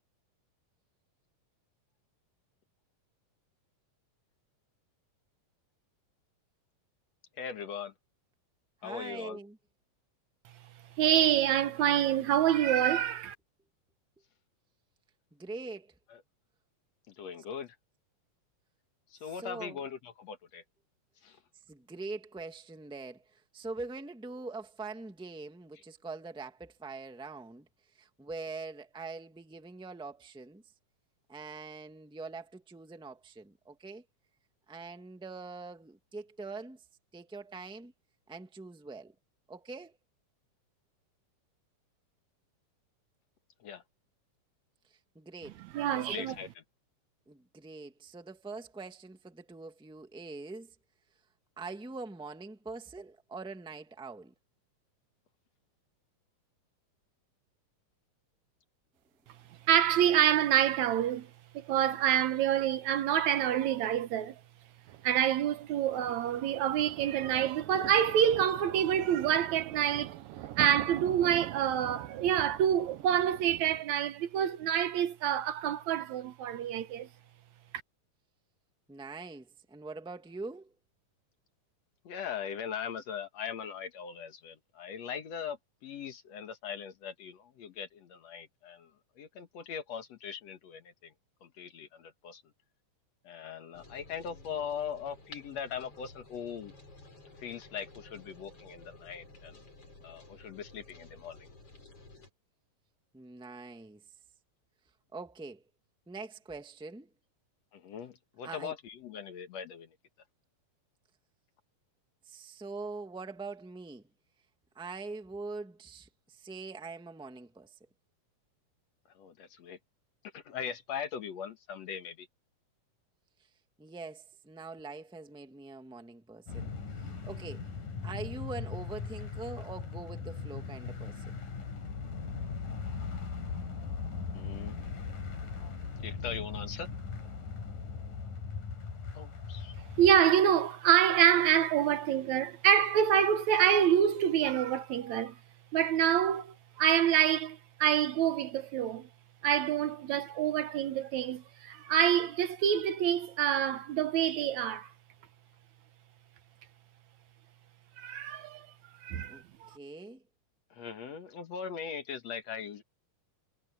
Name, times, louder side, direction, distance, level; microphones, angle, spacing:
voice 1, 7.3-7.9 8.8-9.4 16.1-16.2 17.1-17.8 19.1-20.6 21.2-21.4 43.6-43.8 45.9-46.5 82.0-88.9 89.2-91.1 91.4-92.4 93.2-96.7 97.4-99.6 100.0-101.5 107.7-110.0 119.1-119.8 120.3-122.3 134.3-134.8 136.0-136.9 139.1-139.7 160.7-162.8, left 7 dB, 60° left, 2.3 m, -40 dB
voice 2, 8.8-9.6 15.3-15.9 19.2-19.8 21.7-27.7 27.9-30.6 31.3-34.0 34.7-36.8 37.1-37.9 38.3-39.1 39.5-40.0 45.1-45.6 46.0-46.2 47.3-50.7 51.6-54.3 78.9-80.7 103.1-104.0 105.1-105.6 106.1-107.1 108.4-108.7 112.2-114.0 114.7-117.7 123.8-126.7 127.0-127.7 128.0-131.4 159.3-160.2, right 3 dB, 5° right, 0.6 m, -43 dB
voice 3, 11.0-13.4 45.7-46.4 59.7-64.4 65.0-70.2 70.6-77.1 140.0-145.4 145.7-149.1 149.4-154.9 158.0-158.7 159.0-159.7, right 10 dB, 70° right, 2.1 m, -27 dB
sound 1, 64.9-73.8, right 14 dB, 90° right, 2.7 m, -44 dB
sound 2, 93.7-102.3, left 2 dB, 45° left, 8.1 m, -53 dB
sound 3, 126.5-140.2, left 5 dB, 80° left, 5.2 m, -39 dB
omnidirectional pair, 3.8 m